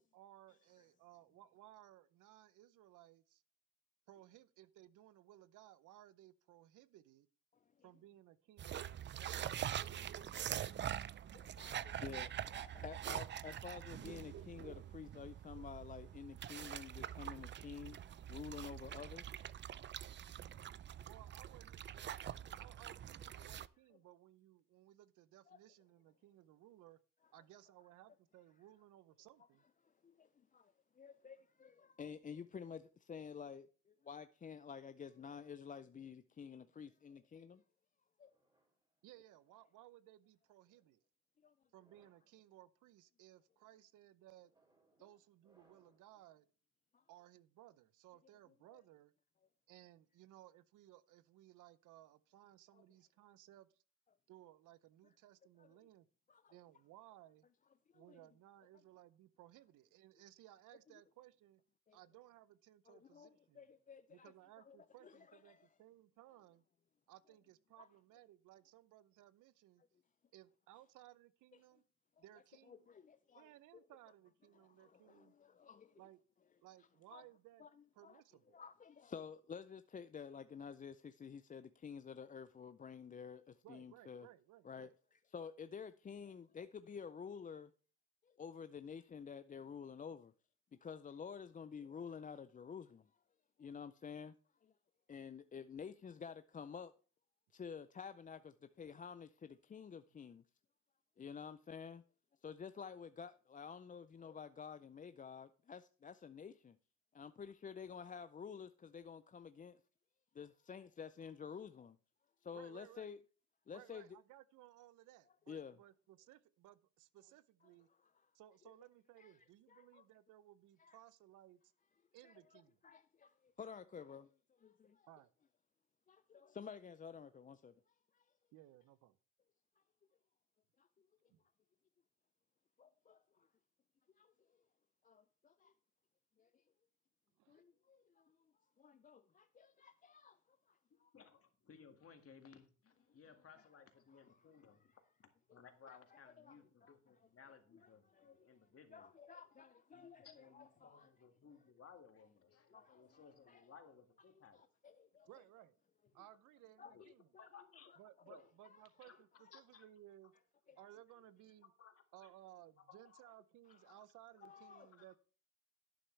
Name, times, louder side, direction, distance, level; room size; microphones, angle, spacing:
voice 1, 0.0-3.4 4.1-7.3 7.8-10.5 10.9-11.1 21.0-22.2 22.6-27.0 27.3-29.6 39.0-41.0 41.7-44.5 45.0-46.5 47.1-49.1 49.7-53.8 54.3-56.1 56.5-57.5 57.9-61.6 61.9-63.7 64.1-66.6 67.1-69.8 70.3-71.8 72.2-72.9 73.3-75.3 76.0-76.2 76.6-77.6 77.9-78.6 83.6-84.9 112.5-113.1 113.7-117.9 118.3-121.6 122.1-122.8 125.1-125.3 128.5-129.2 131.3-131.4 137.4-137.6 155.2-155.8 156.1-157.3 158.0-160.3 160.8-161.7 162.1-165.2, right 14 dB, 85° right, 0.6 m, -61 dB
sound 1, 8.6-23.7, right 10 dB, 40° right, 0.4 m, -45 dB
voice 2, 11.3-18.0 18.3-19.3 20.5-20.7 22.5-22.6 25.5-25.6 29.8-37.6 38.2-38.3 41.4-41.5 46.9-47.0 52.7-52.8 55.6-55.7 56.3-56.5 57.9-58.2 61.9-62.0 62.9-64.3 64.7-64.8 65.0-65.7 67.8-67.9 72.7-73.5 74.6-76.0 77.1-77.2 77.6-77.7 78.0-78.2 78.5-84.3 84.6-87.7 88.2-90.3 90.8-93.1 93.6-94.4 94.6-94.7 95.1-96.9 97.5-100.4 101.2-102.0 102.4-106.8 107.1-109.8 110.3-112.0 112.4-113.2 113.7-114.0 115.5-115.8 118.0-118.1 119.2-119.3 119.7-120.0 120.8-121.0 122.2-122.4 122.8-124.3 124.6-125.1 126.1-127.7 128.1-128.3 130.8-131.1 132.8-133.5 134.2-134.3 135.0-135.7 136.4-136.6 137.5-138.4 138.8-141.1 144.1-144.5 145.8-146.9 147.7-148.5 148.9-151.1 152.7-153.6 154.4-155.3 156.8-157.5 157.9-158.0 158.6-158.8 160.7-160.8 163.7-164.0 164.4-164.9, left 6 dB, 25° left, 0.4 m, -51 dB
sound 2, 38.2-39.7 40.4-40.8 41.6-42.3 43.0-43.3 44.3-46.1, right 2 dB, 15° right, 3.7 m, -77 dB
voice 3, 141.1-144.8 145.2-149.4 149.9-154.6 156.9-157.0 157.4-158.0 158.3-158.5 159.0-159.2 159.5-159.9 161.8-162.3 162.9-163.3 165.0-165.1, left 6 dB, 50° left, 1.9 m, -61 dB
11.0 x 9.0 x 3.3 m
cardioid pair, 90°, 30 cm